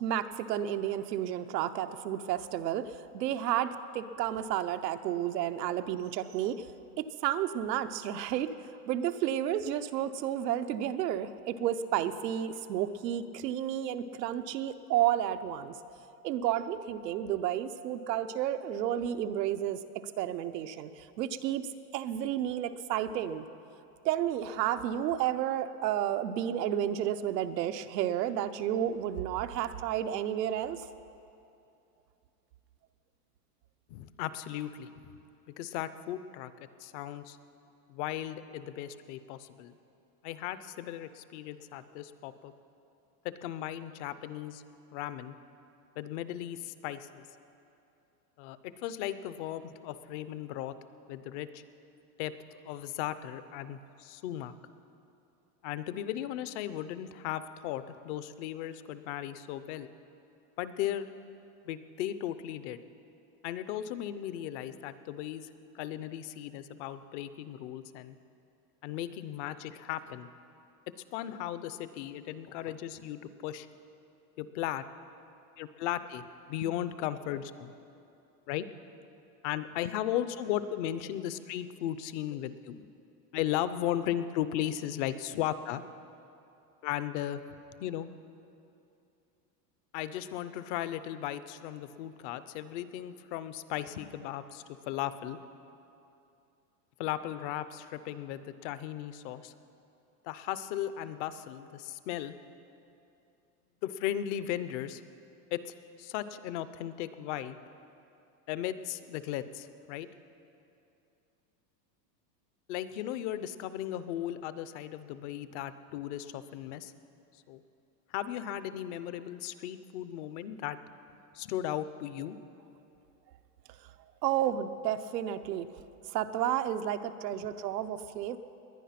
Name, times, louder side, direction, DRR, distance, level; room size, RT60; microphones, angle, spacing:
voice 1, 0.0-6.7 7.0-8.5 8.9-15.8 16.2-19.8 20.2-21.7 21.9-23.5 24.0-30.8 124.2-125.7 126.1-128.4, right 11 dB, 85° right, 9 dB, 0.9 m, -31 dB
voice 2, 33.9-35.1 35.5-37.4 37.9-39.7 40.2-42.5 43.2-44.6 44.9-45.4 46.0-47.3 48.4-50.8 51.1-51.6 52.2-52.3 52.6-54.5 55.6-59.9 60.6-61.1 61.6-62.8 63.4-65.5 65.7-68.2 68.8-70.3 71.1-73.7 74.4-74.9 75.6-77.7 78.5-78.6 79.4-82.9 83.3-85.8 86.8-88.1 89.9-95.4 97.0-99.5 100.2-102.3 103.8-105.0 105.5-107.6 108.5-110.1 112.7-116.9 117.5-117.6 118.1-120.8 121.3-122.4 127.3-127.4, left 11 dB, 45° left, 14 dB, 0.7 m, -36 dB
20.0 x 10.0 x 5.9 m, 2.7 s
supercardioid pair, 150°, 48 cm